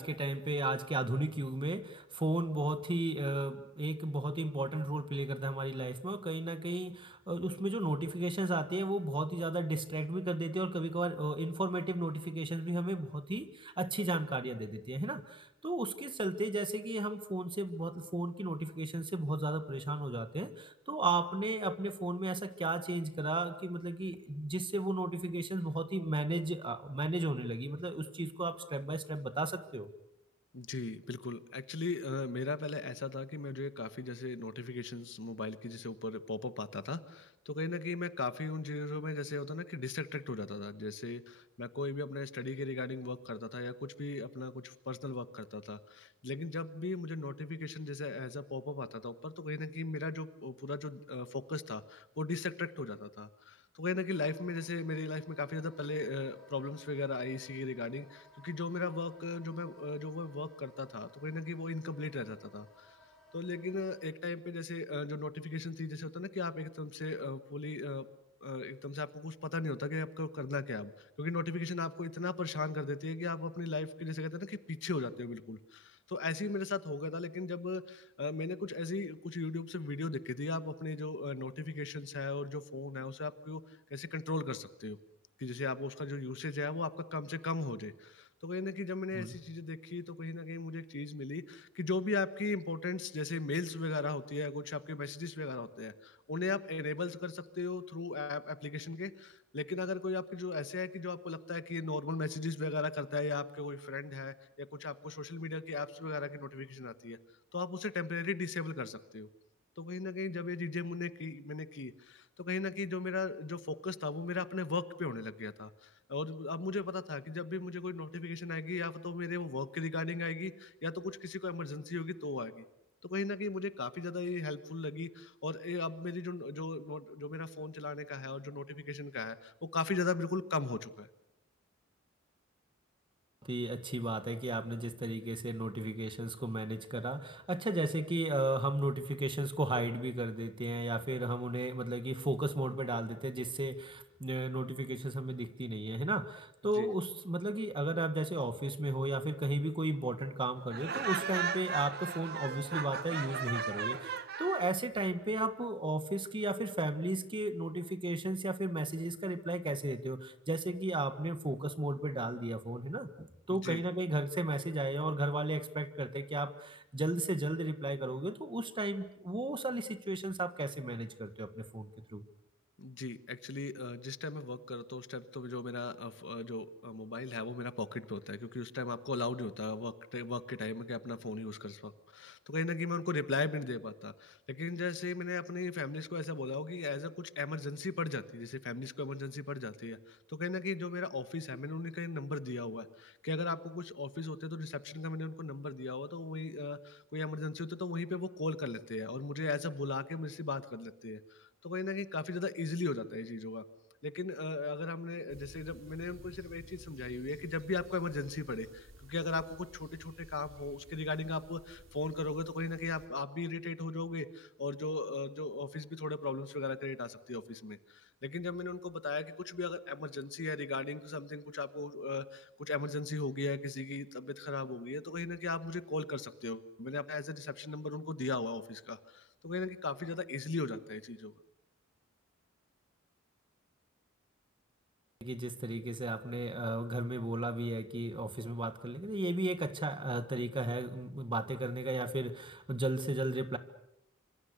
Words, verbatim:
के टाइम पे, आज के आधुनिक युग में फ़ोन बहुत ही एक बहुत ही इम्पोर्टेंट रोल प्ले करता है हमारी लाइफ में। और कहीं ना कहीं उसमें जो नोटिफिकेशंस आती हैं वो बहुत ही ज़्यादा डिस्ट्रैक्ट भी कर देती है, और कभी कभार इन्फॉर्मेटिव नोटिफिकेशन भी हमें बहुत ही अच्छी जानकारियाँ दे देती हैं, है ना। तो उसके चलते जैसे कि हम फ़ोन से बहुत फ़ोन की नोटिफिकेशन से बहुत ज़्यादा परेशान हो जाते हैं। तो आपने अपने फ़ोन में ऐसा क्या चेंज करा कि मतलब कि जिससे वो नोटिफिकेशन बहुत ही मैनेज मैनेज होने लगी, मतलब उस चीज़ को आप स्टेप बाय स्टेप बता सकते हो? जी, बिल्कुल। एक्चुअली अ, मेरा पहले ऐसा था कि मुझे काफ़ी जैसे नोटिफ़िकेशंस मोबाइल के जैसे ऊपर पॉपअप आता था, तो कहीं न कहीं मैं काफ़ी उन चीज़ों में जैसे होता है ना कि डिस्ट्रैक्ट हो जाता था। जैसे मैं कोई भी अपने स्टडी के रिगार्डिंग वर्क करता था या कुछ भी अपना कुछ पर्सनल वर्क करता था। लेकिन जब भी मुझे नोटिफ़िकेशन जैसे ऐज़ अ पॉपअप आता था ऊपर, तो कहीं न कहीं मेरा जो अ, पूरा जो अ, फ़ोकस था, वो डिस्ट्रैक्ट हो जाता था। तो कहीं न कहीं लाइफ़ में जैसे मेरी लाइफ़ में काफ़ी ज़्यादा पहले अ, प्रॉब्लम्स वगैरह आई इसी के रिगार्डिंग, क्योंकि जो मेरा वर्क जो मैं अ, जो वो वर्क करता था, तो कहीं न कहीं वो इनकम्प्लीट रह जाता था। तो लेकिन अ, एक टाइम पे जैसे अ, जो नोटिफ़िकेशन थी, जैसे होता है ना कि आप एकदम से अ, फुली अ अ, एकदम से आपको कुछ पता नहीं होता कि आपको करना क्या है अब। क्योंकि नोटिफ़िकेशन आपको इतना परेशान कर देती है कि आप अपनी लाइफ़ के जैसे कहते हैं ना कि पीछे हो जाते हो बिल्कुल। तो ऐसे ही मेरे साथ हो गया था, लेकिन जब अ, मैंने कुछ ऐसी कुछ यूट्यूब से वीडियो देखी थी, आप अपने जो अ, नोटिफ़िकेशंस है और जो फ़ोन है, उसे आपको कैसे कंट्रोल कर सकते हो, कि जैसे आप उसका जो यूसेज है वो आपका कम से कम हो जाए। तो कहीं न कहीं जब मैंने ऐसी चीज़ें देखी, तो कहीं न कहीं मुझे एक चीज़ मिली कि जो भी आपकी इम्पोर्टेंट्स जैसे मेल्स वगैरह होती है, कुछ आपके मैसेजेस वगैरह होते हैं, उन्हें आप इनेबल्स कर सकते हो थ्रू ऐप एप्लीकेशन के। लेकिन अगर कोई आपके जो ऐसे है कि जो आपको लगता है कि ये नॉर्मल मैसेजेस वगैरह करता है, या आपके कोई फ्रेंड है, या कुछ आपको सोशल मीडिया की ऐप्स वगैरह की नोटिफ़िकेशन आती है, तो आप उसे टेम्परेरी डिसेबल कर सकते हो। तो कहीं न कहीं जब ये चीज़ें मैंने की मैंने की, तो कहीं न कहीं जो मेरा जो फ़ोकस था, वो मेरा अपने वर्क पे होने लग गया था। और अब मुझे पता था कि जब भी मुझे कोई नोटिफ़िकेशन आएगी, या तो मेरे वो वर्क के रिगार्डिंग आएगी, या तो कुछ किसी को इमरजेंसी होगी तो आएगी। तो कहीं न कहीं मुझे काफ़ी ज़्यादा ये हेल्पफुल लगी, और ये अब मेरी जो जो नोट जो मेरा फ़ोन चलाने का है और जो नोटिफ़िकेशन का है, वो काफ़ी ज़्यादा बिल्कुल कम हो चुका है। बहुत ही अच्छी बात है कि आपने जिस तरीके से नोटिफिकेशंस को मैनेज करा। अच्छा, जैसे कि अ, हम नोटिफिकेशंस को हाइड भी कर देते हैं, या फिर हम उन्हें मतलब कि फ़ोकस मोड पे डाल देते हैं, जिससे नोटिफिकेशंस हमें दिखती नहीं है, है ना? तो जी। उस मतलब कि अगर आप जैसे ऑफ़िस में हो या फिर कहीं भी कोई इंपॉर्टेंट काम कर रहे हो, तो उस टाइम पे आप तो फ़ोन ऑब्वियसली बात है यूज़ नहीं करोगे। तो ऐसे टाइम पे आप ऑफ़िस की या फिर फैमिलीज़ के नोटिफिकेशंस या फिर मैसेजेस का रिप्लाई कैसे देते हो? जैसे कि आपने फ़ोकस मोड पे डाल दिया फ़ोन, है ना? तो जी। कहीं न कहीं घर से मैसेज आए हैं और घर वाले एक्सपेक्ट करते हैं कि आप जल्द से जल्द रिप्लाई करोगे, तो उस टाइम वो सारी सिचुएशंस आप कैसे मैनेज करते हो अपने फ़ोन के थ्रू? जी, एक्चुअली अ, जिस टाइम मैं वर्क करता हूँ, उस टाइम तो जो मेरा अ, फ़ अ, जो अ, मोबाइल है वो मेरा पॉकेट में होता है, क्योंकि उस टाइम आपको अलाउड नहीं होता वर्क ट वर्क के टाइम में कि अपना फ़ोन यूज़ कर पाओ। तो कहीं न कहीं मैं उनको रिप्लाई भी नहीं दे पाता। लेकिन जैसे मैंने अपनी फैमिलीज़ को ऐसा बोला हो कि ऐज़ अ कुछ इमरजेंसी पड़ जाती है, जैसे फैमिलीज़ को इमरजेंसी पड़ जाती है, तो कहीं न कहीं जो मेरा ऑफ़िस है, मैंने उन्हें कहीं नंबर दिया हुआ है कि अगर आपको कुछ ऑफ़िस होते हैं, तो रिसेप्शन का मैंने उनको नंबर दिया हुआ, तो वही अ, कोई इमरजेंसी होती है तो वहीं पे वो कॉल कर लेते हैं, और मुझे ऐज़ अ बुला के मुझसे बात कर लेते हैं। तो कहीं न कहीं काफ़ी ज़्यादा ईज़िली हो जाता है ये चीज़ों का। लेकिन अ, अगर हमने जैसे जब मैंने उनको सिर्फ़ एक चीज़ समझाई हुई है कि जब भी आपको इमरजेंसी पड़े, क्योंकि अगर आपको कुछ छोटे-छोटे काम हो उसके रिगार्डिंग आप फ़ोन करोगे, तो कहीं न कहीं आप आप भी इरिटेट हो जाओगे, और जो अ, जो ऑफ़िस भी थोड़े प्रॉब्लम्स वगैरह क्रिएट आ सकती है ऑफ़िस में। लेकिन जब मैंने उनको बताया कि कुछ भी अगर इमरजेंसी है रिगार्डिंग समथिंग, कुछ आपको अ, कुछ इमरजेंसी हो गया है, किसी की तबीयत ख़राब हो गई है, तो कहीं न कहीं आप मुझे कॉल कर सकते हो। मैंने अपना एज़ अ रिसेप्शन नंबर उनको दिया हुआ है ऑफ़िस का। तो कहीं न कहीं काफ़ी ज़्यादा ईज़िली हो जाता है ये चीज़ों का। कि जिस तरीके से आपने अ, घर में बोला भी है कि ऑफिस में बात कर लेंगे, तो ये भी एक अच्छा अ, तरीका है उम, बातें करने का, या फिर जल्द से जल्द रिप्लाई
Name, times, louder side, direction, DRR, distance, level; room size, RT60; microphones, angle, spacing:
voice 1, 0.0-29.9 89.1-89.3 133.4-172.2 235.2-243.6, right 1 dB, 25° right, 11 dB, 1.5 m, -35 dB
voice 2, 30.5-63.0 63.3-68.1 68.4-70.9 71.2-83.6 83.9-85.0 85.4-107.2 107.5-109.3 109.8-122.6 123.0-131.1 146.8-146.9 163.5-163.8 172.8-203.6 204.0-231.3, left 3 dB, 65° left, 13 dB, 1.2 m, -37 dB
sound 1, 54.1-64.1, left 1 dB, ahead, 6.4 m, -62 dB
Laughter, 150.7-154.8, right 6 dB, 55° right, 1.1 m, -36 dB
sound 2, 205.3-213.1, right 1 dB, 75° right, 4.4 m, -56 dB
26.0 x 25.5 x 6.6 m, 0.81 s
head